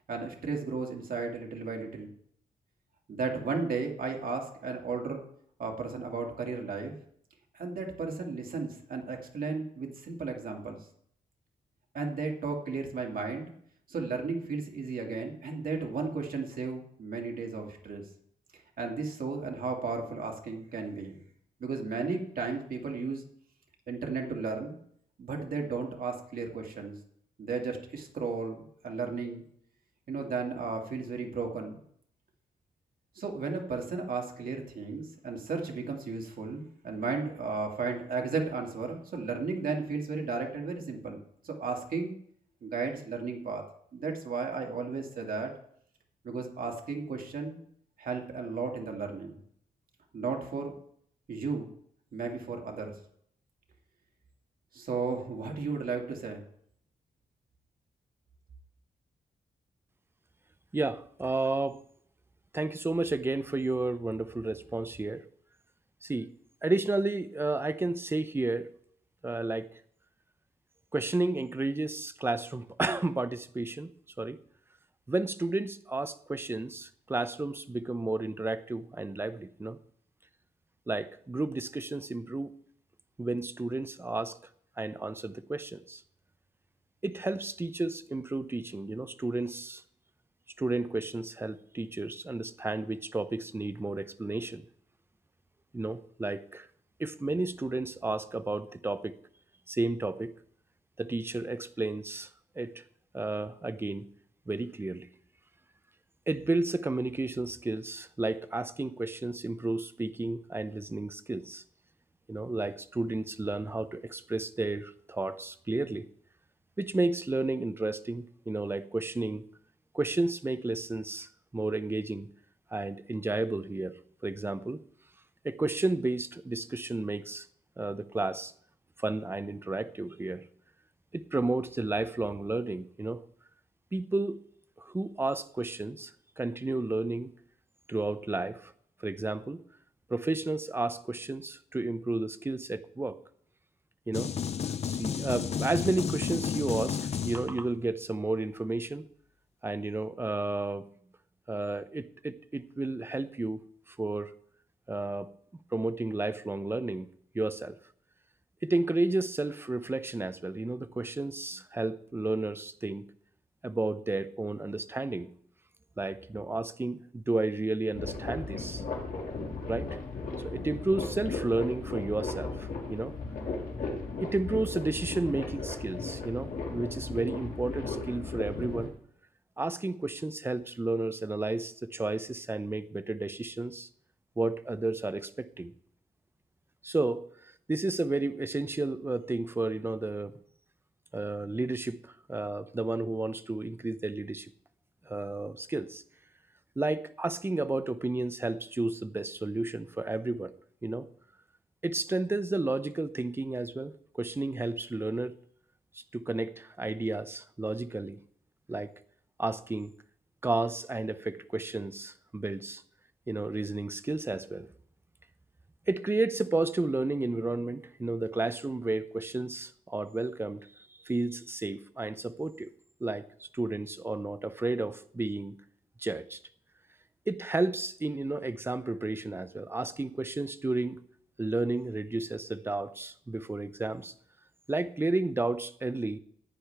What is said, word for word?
and stress grows inside little by little. That one day I ask an older uh, person about career life, and that person listens and explain with simple examples, and that talk clears my mind. So learning feels easy again, and that one question save many days of stress. And this shows and how powerful asking can be, because many times people use internet to learn, but they don't ask clear questions. They just scroll and learning, you know, then uh, feels very broken. So when a person asks clear things and search becomes useful and mind uh, find exact answer, so learning then feels very direct and very simple. So asking guides learning path. That's why I always say that, because asking question help a lot in the learning, not for you, maybe for others. So what you would like to say? Yeah. Uh, thank you so much again for your wonderful response here. See, additionally, uh, I can say here, uh, like questioning encourages classroom participation. Sorry. When students ask questions, classrooms become more interactive and lively. You know, like group discussions improve when students ask and answer the questions. It helps teachers improve teaching. You know, students student questions help teachers understand which topics need more explanation. You know, like if many students ask about the topic, same topic, the teacher explains it uh, again very clearly. It builds the communication skills, like asking questions improves speaking and listening skills. You know, like students learn how to express their thoughts clearly, which makes learning interesting. You know, like questioning questions make lessons more engaging and enjoyable here. For example, a question based discussion makes uh, the class fun and interactive here. It promotes the lifelong learning. You know, people who ask questions continue learning throughout life. For example, professionals ask questions to improve the skills at work. You know, see, uh, as many questions you ask, you know, you will get some more information, and you know, uh, uh, it, it it will help you for uh, promoting lifelong learning yourself. It encourages self reflection as well. You know, the questions help learners think about their own understanding, like you know, asking, do I really understand this, right? So it improves self learning for yourself. You know, it improves the decision making skills, you know, which is very important skill for everyone. Asking questions helps learners analyze the choices and make better decisions what others are expecting. So this is a very essential uh, thing for, you know, the uh, leadership, uh, the one who wants to increase their leadership uh, skills. Like asking about opinions helps choose the best solution for everyone. You know, it strengthens the logical thinking as well. Questioning helps learners to connect ideas logically, like asking cause and effect questions builds, you know, reasoning skills as well. It creates a positive learning environment. You know, the classroom where questions are welcomed feels safe and supportive, like students are not afraid of being judged. It helps in, you know, exam preparation as well. Asking questions during learning reduces the doubts before exams, like clearing doubts early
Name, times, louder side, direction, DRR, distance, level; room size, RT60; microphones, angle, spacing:
voice 1, 0.1-2.1 3.1-5.2 5.6-6.9 7.5-10.8 11.9-13.5 13.9-18.0 18.8-21.2 21.6-23.2 23.9-24.7 25.2-26.9 27.4-29.4 30.1-31.8 33.2-41.2 41.4-42.1 42.6-43.6 43.9-45.5 46.2-47.6 48.0-49.4 50.1-50.7 51.3-51.7 52.1-52.9 54.7-56.4, right 4 dB, 70° right, 2 dB, 2.1 m, -34 dB
voice 2, 60.7-61.8 62.5-65.3 66.0-66.3 66.6-68.7 69.2-69.7 70.9-73.9 74.2-74.4 75.1-79.8 80.9-82.5 83.2-84.4 84.8-86.0 87.0-89.8 90.6-94.7 95.7-96.7 97.0-99.2 99.7-100.3 101.0-102.3 102.6-102.8 103.1-104.1 104.5-105.1 106.3-111.6 112.3-116.1 116.8-119.4 119.9-122.3 122.7-124.8 125.4-127.5 127.8-128.5 129.0-130.5 131.1-133.2 133.9-134.4 134.8-136.1 136.4-137.3 137.9-138.7 139.0-139.6 140.1-143.2 144.1-144.3 144.9-149.0 149.6-150.9 151.5-153.6 153.9-154.3 154.9-155.3 155.7-157.1 157.3-157.8 158.6-163.1 163.6-165.3 166.0-168.8 169.7-170.0 170.4-173.1 174.2-178.9 179.6-183.9 184.4-185.7 186.8-190.3 191.1-194.5 195.1-196.0 196.8-200.5 200.8-201.1 201.8-205.4 205.9-208.2 208.7-208.9 209.4-209.9 210.4-212.8 213.3-214.7 215.9-222.7 223.0-225.6 226.0-226.4 227.3-231.0 231.4-234.1 234.7-236.2, right 2 dB, 15° right, 13 dB, 0.6 m, -32 dB
sound 1, 144.1-147.8, left 7 dB, 45° left, 0.4 m, -32 dB
sound 2, 167.9-178.9, left 3 dB, 65° left, 2.2 m, -36 dB
15.0 x 10.0 x 3.4 m, 0.66 s
wide cardioid pair, 115°, 15 cm